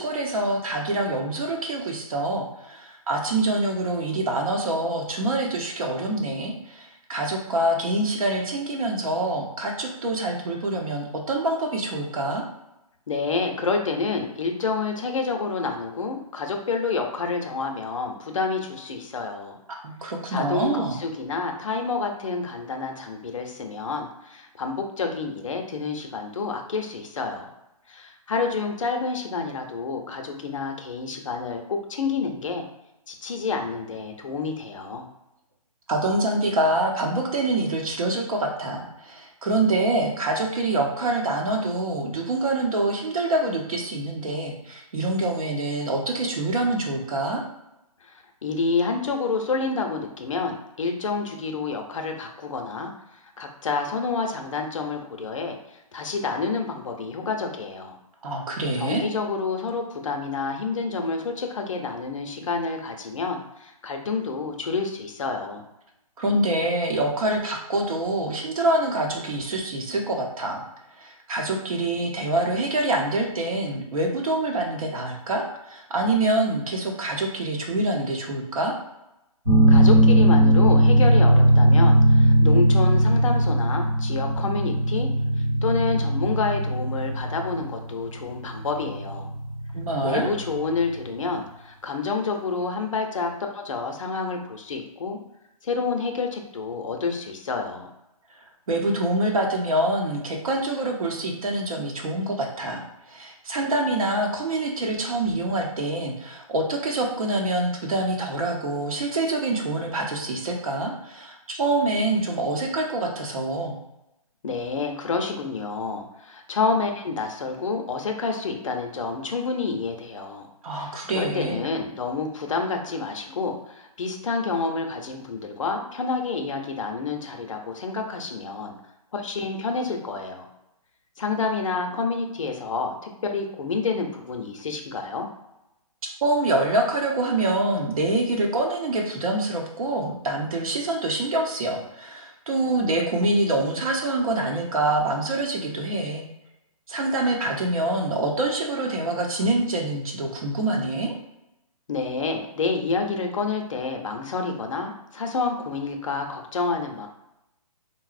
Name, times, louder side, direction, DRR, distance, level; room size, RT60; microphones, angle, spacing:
voice 1, 0.0-12.4 19.7-21.0 35.9-47.4 58.2-59.1 66.2-70.6 71.0-78.7 89.7-90.3 98.7-113.8 120.6-121.7 136.0-146.2 146.9-151.1, right 2 dB, 65° right, 1 dB, 0.8 m, -25 dB
voice 2, 13.1-19.6 20.3-27.5 27.9-32.7 33.1-35.1 48.0-52.9 53.4-58.0 58.8-65.6 79.7-85.1 85.6-89.3 90.0-95.2 95.6-97.9 114.4-120.5 120.7-128.7 129.1-130.5 131.2-135.3 151.9-157.1, left 4 dB, 55° left, 3 dB, 0.5 m, -28 dB
sound 1, 79.5-90.7, right 1 dB, 20° right, 0.6 m, -19 dB
3.9 x 2.0 x 2.4 m, 0.91 s
hypercardioid pair, 170°, 19 cm